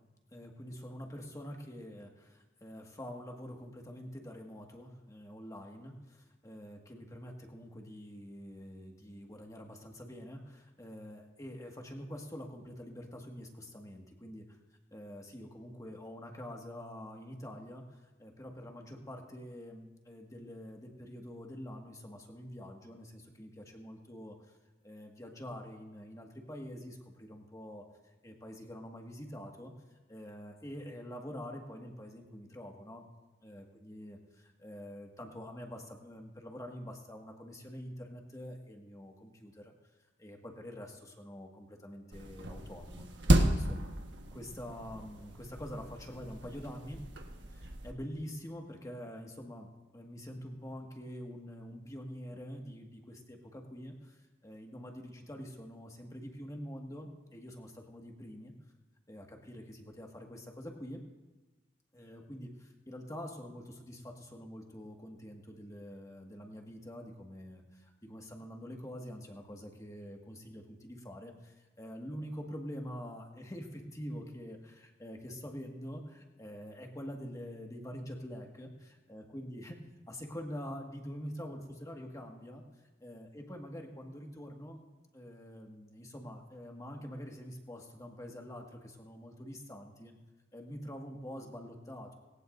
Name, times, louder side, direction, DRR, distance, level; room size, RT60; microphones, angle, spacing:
voice 1, 0.3-5.9 6.4-14.5 14.9-17.8 18.2-24.3 24.8-27.8 28.2-29.7 30.1-33.0 33.4-39.7 40.2-43.1 43.5-43.9 44.3-47.0 47.5-54.2 54.4-58.5 59.1-61.0 61.9-67.6 68.0-79.8 80.1-82.6 83.0-84.8 85.1-90.1 90.5-92.2, equal, 20° left, 1 dB, 1.8 m, -46 dB
sound 1, 42.1-47.9, right 1 dB, 70° right, 1.4 m, -33 dB
19.0 x 18.0 x 2.6 m, 1.2 s
head